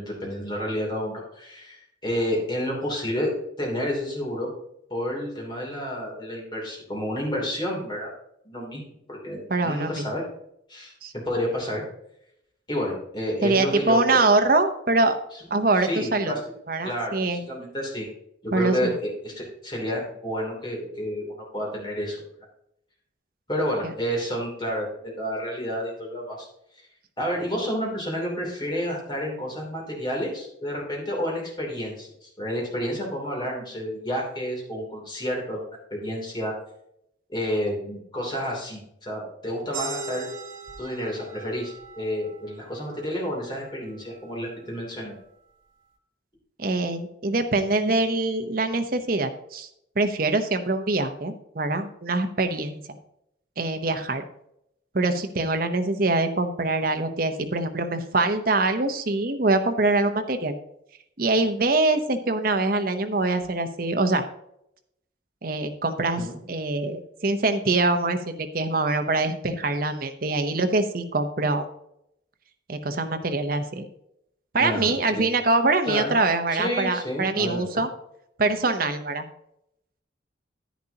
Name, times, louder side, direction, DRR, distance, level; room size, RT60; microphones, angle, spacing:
voice 1, 0.0-3.3 3.6-4.5 4.9-8.1 8.4-8.8 9.1-10.2 10.7-11.8 12.7-14.2 15.8-16.4 16.8-18.1 18.4-22.3 23.5-26.5 27.2-36.5 37.3-40.3 40.8-45.1 66.1-66.4 74.6-75.3 75.9-76.2 76.5-77.8, equal, 25° left, -2 dB, 3.0 m, -30 dB
voice 2, 9.5-10.2 11.0-11.1 13.4-15.2 15.5-16.3 16.7-17.4 18.5-18.9 23.8-23.9 46.6-49.7 50.0-52.8 53.6-54.2 54.9-60.6 61.2-64.2 65.4-71.6 72.7-73.9 74.5-77.9 78.4-79.3, right 2 dB, 50° right, 8 dB, 0.8 m, -24 dB
sound 1, 39.7-44.9, right 5 dB, 90° right, 1.1 m, -41 dB
10.0 x 9.9 x 2.9 m, 0.78 s
head